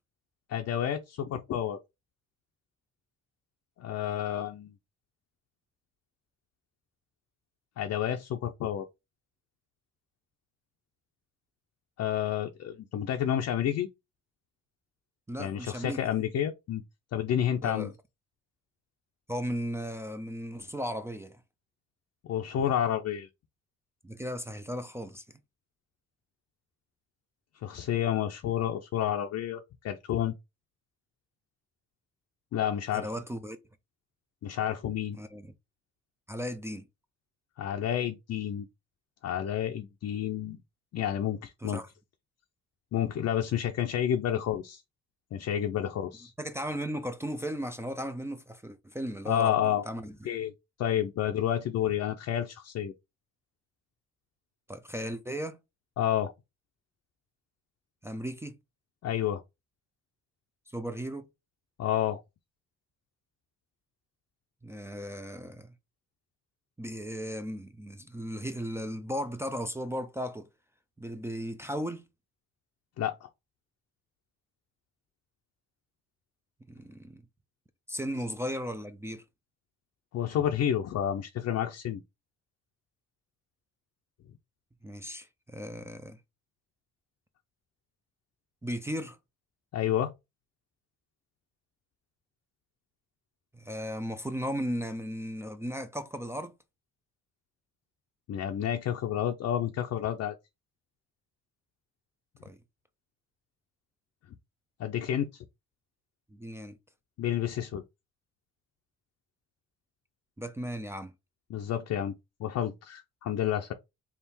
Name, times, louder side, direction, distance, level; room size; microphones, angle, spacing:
voice 1, 0.5-1.8 3.8-4.7 7.8-8.9 12.0-13.9 15.4-16.8 17.1-17.9 22.2-23.3 27.6-30.3 32.5-33.1 34.4-35.2 37.6-38.7 39.2-40.6 40.9-41.8 42.9-44.8 45.3-46.3 49.3-49.8 50.2-50.5 50.8-52.9 56.0-56.3 59.0-59.4 61.8-62.2 73.0-73.3 80.1-82.0 89.7-90.1 98.3-100.3 104.8-105.4 107.2-107.8 111.5-113.7, left 10 dB, 60° left, 0.6 m, -30 dB
voice 2, 15.3-16.0 17.6-17.9 19.3-21.4 24.0-25.2 32.9-33.6 35.1-35.5 36.3-36.8 41.6-41.9 46.4-50.2 54.7-55.6 58.0-58.6 60.7-61.3 64.6-65.7 66.8-70.5 71.0-72.1 76.7-77.2 77.9-79.2 84.8-86.2 88.6-89.2 93.5-96.5 102.4-102.6 106.3-106.8 110.4-111.1, equal, 10° right, 0.4 m, -36 dB
3.5 x 2.4 x 4.2 m
cardioid pair, 90°, 30 cm